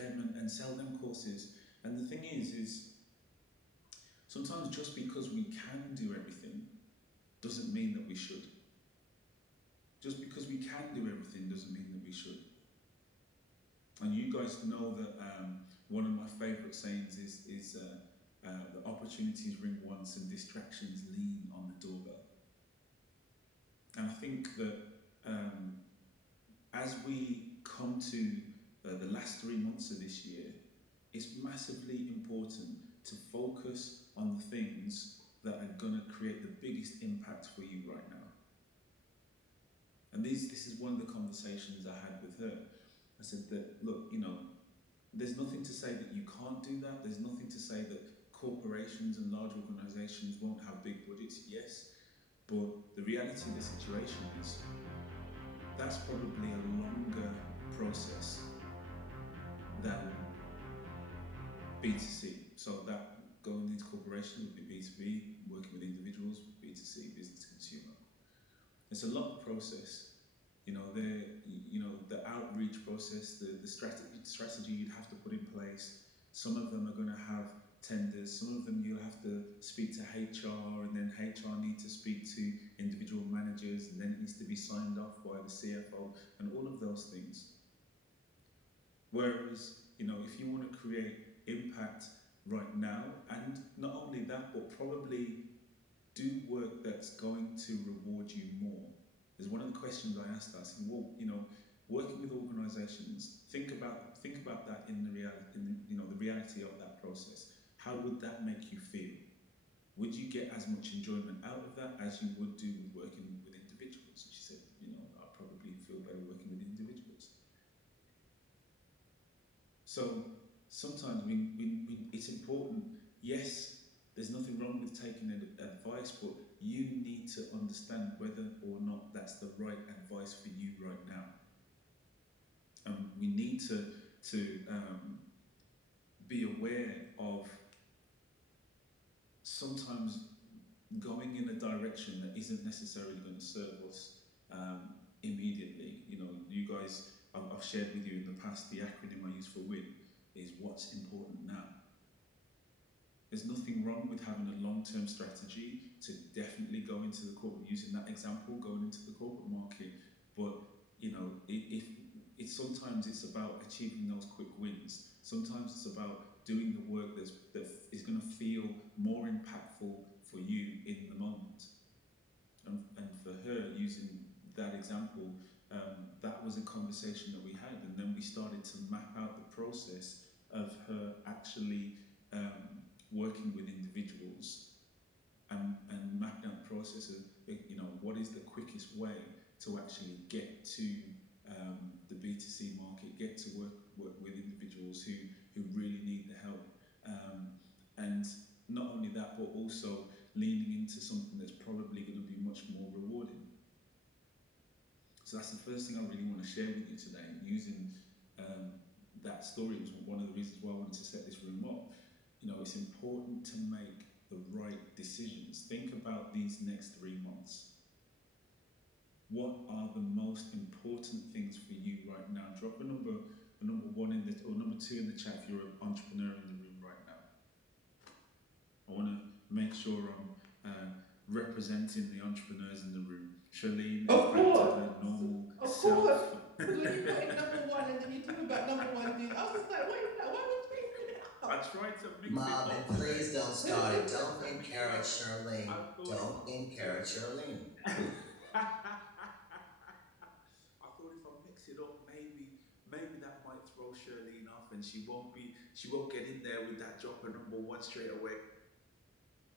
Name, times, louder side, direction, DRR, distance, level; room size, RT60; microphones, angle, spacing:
voice 1, 0.0-2.8 4.3-6.6 7.4-8.5 10.0-12.4 14.0-15.5 15.9-18.0 18.4-22.2 23.9-24.7 25.2-25.7 26.7-28.5 28.8-30.5 31.1-32.8 33.0-33.9 34.2-35.1 35.4-38.3 40.1-44.4 45.1-48.0 48.3-52.1 52.5-52.7 53.0-54.6 55.4-57.4 57.7-58.4 59.7-60.2 61.8-67.9 68.9-70.0 70.7-75.9 76.3-77.5 77.8-87.4 89.1-89.7 90.0-91.1 91.5-92.1 92.5-95.3 96.2-98.9 99.4-101.6 101.9-104.0 104.2-109.2 110.0-117.3 119.9-120.2 120.7-122.8 123.2-123.7 124.2-126.3 126.6-131.3 132.8-135.2 136.3-137.6 139.4-140.2 140.5-140.6 140.9-144.1 144.5-144.9 145.2-147.0 147.3-149.9 150.3-151.7 153.3-160.1 160.4-160.5 161.0-166.2 166.5-170.0 170.3-171.7 172.6-180.1 180.5-182.0 182.3-182.8 183.1-184.6 185.5-189.3 189.6-191.1 191.4-195.3 195.5-196.6 197.0-197.5 198.0-198.4 198.7-203.4 205.2-208.0 208.4-208.7 209.1-212.1 212.4-213.9 214.3-217.6 219.3-223.2 223.6-227.2 228.0-228.1 228.9-229.2 229.5-230.9 231.3-236.1 236.6-237.4 237.8-237.9 238.5-238.9 240.9-241.0 241.5-243.3 243.9-244.0 244.4-245.0 245.7-246.5 246.8-247.0 247.8-250.0 250.6-252.5 252.9-258.3, left 1 dB, 65° left, 3 dB, 0.4 m, -43 dB
sound 1, 53.4-62.0, equal, 75° right, 1.0 m, -47 dB
voice 2, 234.1-234.7 235.6-236.2 236.7-241.5 243.6-244.2, right 2 dB, 50° right, 0 dB, 0.7 m, -32 dB
voice 3, 242.3-245.7 246.0-247.6, left 1 dB, ahead, -4 dB, 1.0 m, -38 dB
4.2 x 2.8 x 3.4 m, 0.91 s
head